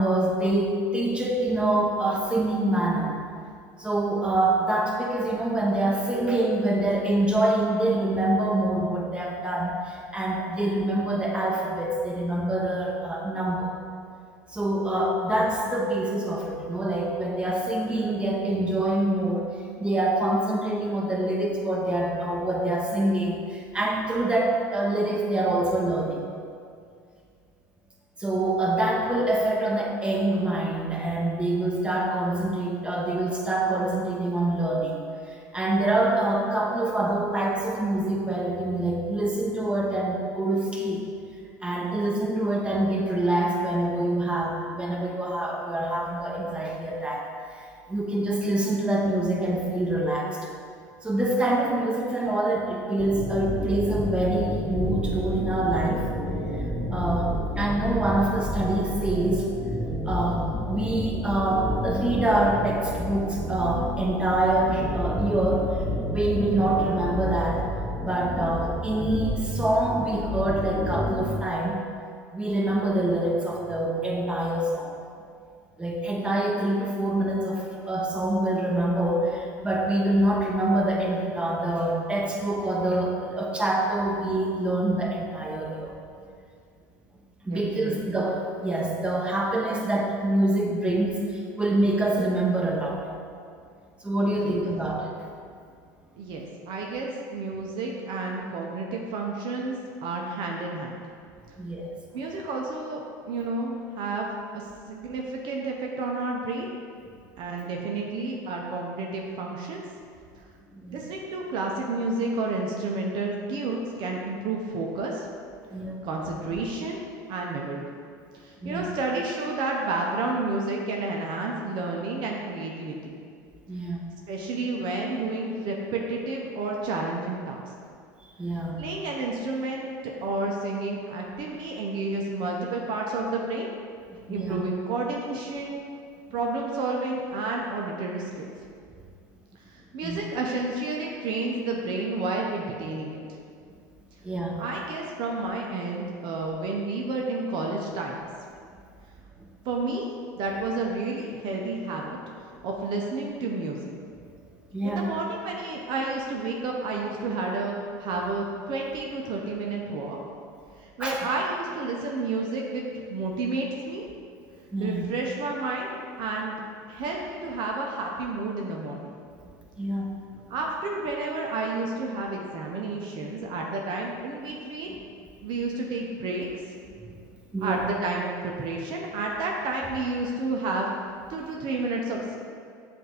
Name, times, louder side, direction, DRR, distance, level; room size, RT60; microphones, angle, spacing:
voice 1, 0.0-3.1 3.8-13.7 14.5-19.5 19.8-26.2 28.2-35.0 35.3-41.0 41.6-47.2 47.9-50.4 51.0-56.1 56.9-59.5 60.1-65.7 66.1-67.6 68.0-71.8 72.3-74.9 75.8-85.9 87.4-93.0 94.0-95.1 101.6-101.9 110.7-111.0 115.7-116.1 118.6-118.9 123.7-124.0 128.4-128.8 134.3-134.6 140.0-140.2 144.2-144.6 154.7-155.1 161.0-161.2 164.7-165.1 169.8-170.1 177.0-177.1 177.5-177.8, right 1 dB, 10° right, -2 dB, 1.2 m, -25 dB
sound 1, 53.0-71.4, equal, 5° left, 0.9 m, -30 dB
voice 2, 87.5-88.0 94.4-94.6 96.2-101.0 102.1-103.0 103.3-106.7 107.4-109.8 110.9-115.3 116.0-117.0 117.3-117.8 118.3-123.2 124.3-127.6 128.8-133.7 134.3-135.9 136.3-138.5 139.7-143.2 144.6-148.2 149.6-153.9 154.8-157.7 158.0-160.2 160.8-162.8 163.1-164.0 164.8-166.6 166.9-169.0 170.5-174.9 175.4-176.5 177.6-180.9 181.3-182.4, right 3 dB, 55° right, 0 dB, 0.7 m, -30 dB
7.7 x 2.6 x 4.8 m, 2.3 s
hypercardioid pair, 80°, 10 cm